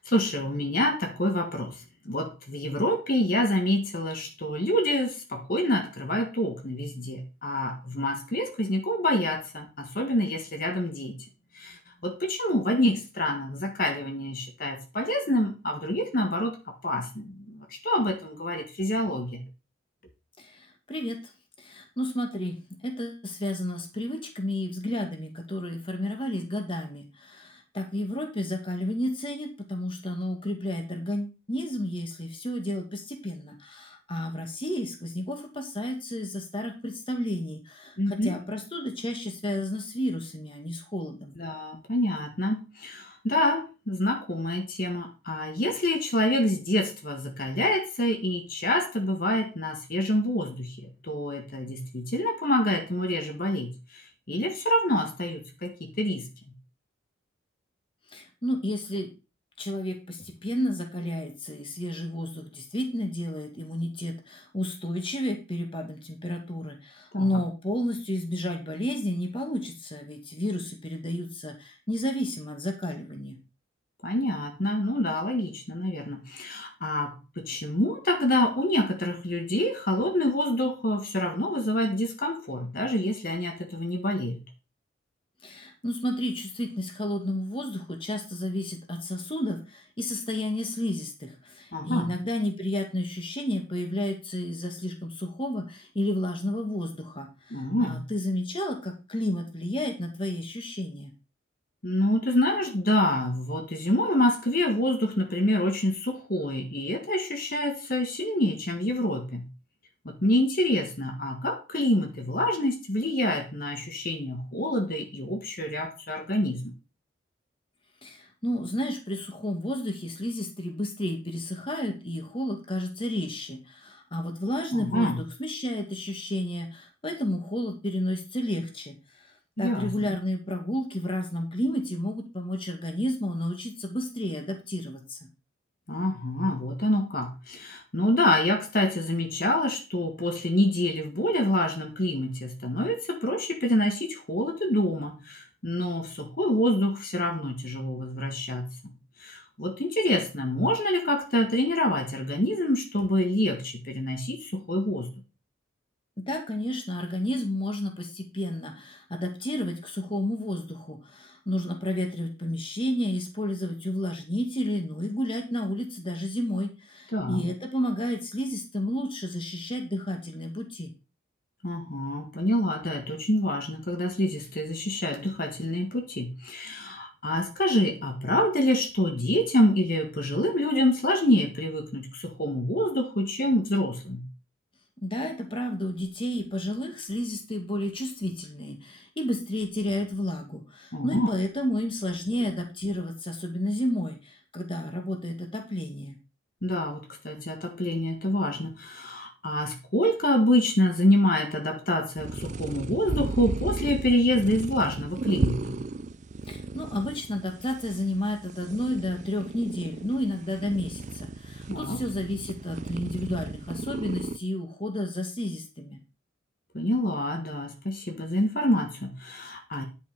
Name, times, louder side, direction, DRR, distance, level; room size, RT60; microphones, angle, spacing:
voice 1, 0.0-1.7 2.0-11.1 11.5-16.6 16.8-19.4 38.0-38.4 41.4-54.0 54.3-56.2 67.1-67.4 74.0-84.4 91.7-92.1 97.5-98.0 101.8-109.5 110.0-116.7 124.7-125.2 129.6-130.1 135.9-148.7 149.2-155.1 167.1-167.4 171.6-184.2 190.9-191.3 196.6-205.8 211.7-212.0 216.7-219.8, left 1 dB, 45° left, 4 dB, 1.6 m, -27 dB
voice 2, 20.4-21.2 21.6-41.3 58.1-59.1 59.6-73.4 85.4-101.1 118.0-128.9 129.6-135.2 156.2-170.9 185.0-196.2 206.5-216.0, left 1 dB, 25° left, 4 dB, 2.0 m, -31 dB
sound 1, 202.2-214.4, right 3 dB, 40° right, 0.4 m, -35 dB
10.5 x 5.5 x 5.2 m, 0.30 s
head